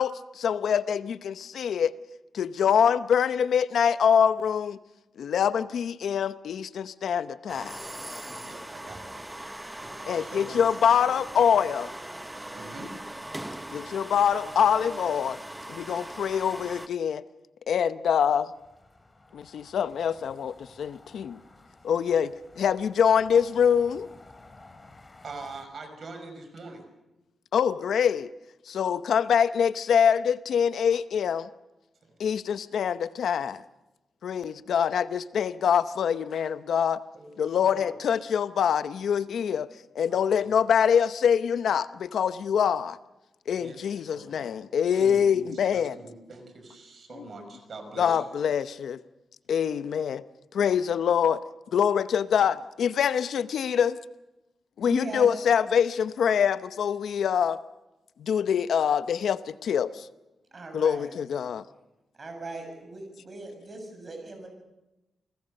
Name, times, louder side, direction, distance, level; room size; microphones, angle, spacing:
voice 1, 0.0-1.9 2.3-4.8 5.2-7.8 10.1-11.9 13.7-15.4 15.7-17.2 17.7-18.5 19.3-21.4 21.8-24.1 27.5-28.3 28.7-31.5 32.2-33.6 34.2-37.0 37.4-39.7 39.9-43.0 43.5-46.0 48.0-49.0 49.5-50.2 50.5-51.4 51.7-54.0 54.8-57.6 58.2-60.1 60.7-61.6, left 8 dB, 75° left, 0.8 m, -25 dB
sound 1, 7.5-16.9, right 1 dB, 10° right, 0.7 m, -40 dB
voice 2, 8.2-9.5 9.8-10.6 12.5-12.9 25.2-26.8 32.0-32.2 37.1-38.0 40.1-40.5 43.5-43.8 44.1-44.3 44.9-48.2, right 2 dB, 50° right, 5.6 m, -44 dB
sound 2, 18.5-25.7, left 2 dB, 20° left, 2.7 m, -54 dB
voice 3, 54.8-55.3 60.5-61.1 62.2-64.5, right 2 dB, 35° right, 7.3 m, -39 dB
29.0 x 20.5 x 6.6 m
wide cardioid pair, 120°, 0 cm